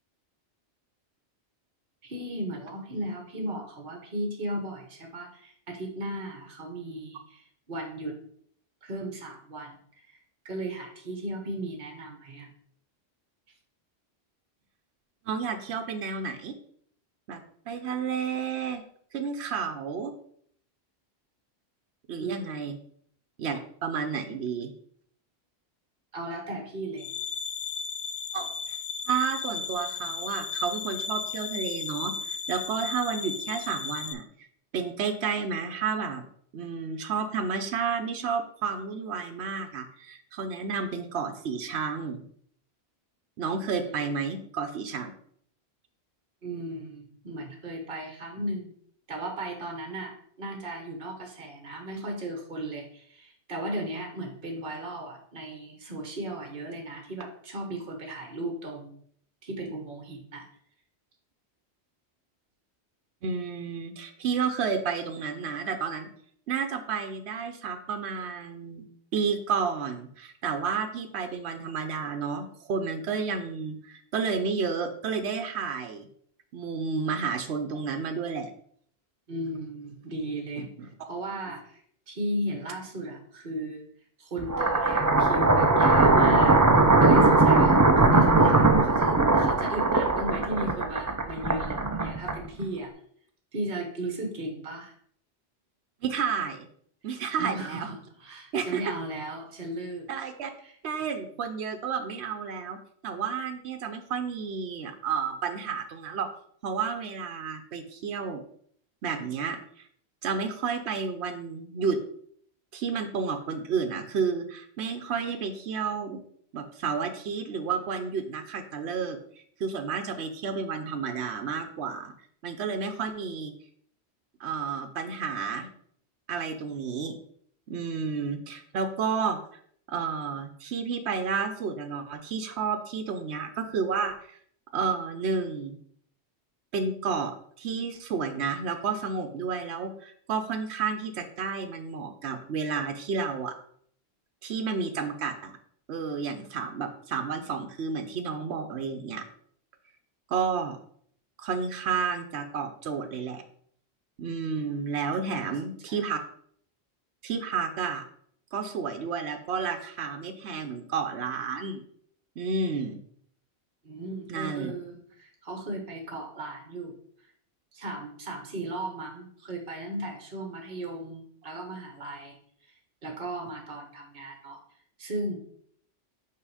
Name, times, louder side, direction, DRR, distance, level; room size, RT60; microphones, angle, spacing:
voice 1, 2.0-8.2 8.8-9.8 10.1-10.2 10.4-12.5 22.2-22.6 26.1-27.1 43.7-43.9 46.4-48.7 49.1-59.0 59.4-60.5 79.3-80.7 81.0-81.8 82.1-83.8 84.2-86.6 87.0-92.9 93.5-94.9 97.4-100.1 100.6-100.7 155.4-155.5 155.9-156.0 163.8-166.9 167.7-172.4 172.7-174.6 175.0-175.4, right 1 dB, 55° right, 2 dB, 1.4 m, -36 dB
voice 2, 15.3-16.5 17.3-17.4 17.7-18.8 19.1-20.1 22.1-22.8 23.4-24.7 28.3-28.8 29.1-34.5 34.7-36.2 36.5-42.2 43.4-45.1 48.4-48.5 63.2-66.1 66.5-76.1 76.5-78.5 80.6-80.7 96.0-96.7 97.0-97.9 98.5-98.8 100.1-100.5 100.8-102.8 103.0-106.3 106.6-108.4 109.0-109.9 110.2-112.0 112.7-116.2 116.5-119.2 119.6-122.1 122.4-123.5 124.4-125.7 126.3-127.1 127.7-129.4 129.9-134.4 134.7-135.8 136.7-137.3 137.6-143.5 144.4-145.5 145.9-149.2 150.3-150.8 151.4-153.4 154.2-156.2 157.2-158.0 158.5-161.8 162.4-163.0 164.3-164.7, right 5 dB, 80° right, 6 dB, 1.0 m, -31 dB
sound 1, 27.0-34.1, left 5 dB, 60° left, 0.8 m, -35 dB
sound 2, 84.4-92.7, right 3 dB, 25° right, 0.5 m, -20 dB
5.8 x 4.5 x 4.9 m, 0.63 s
omnidirectional pair, 1.1 m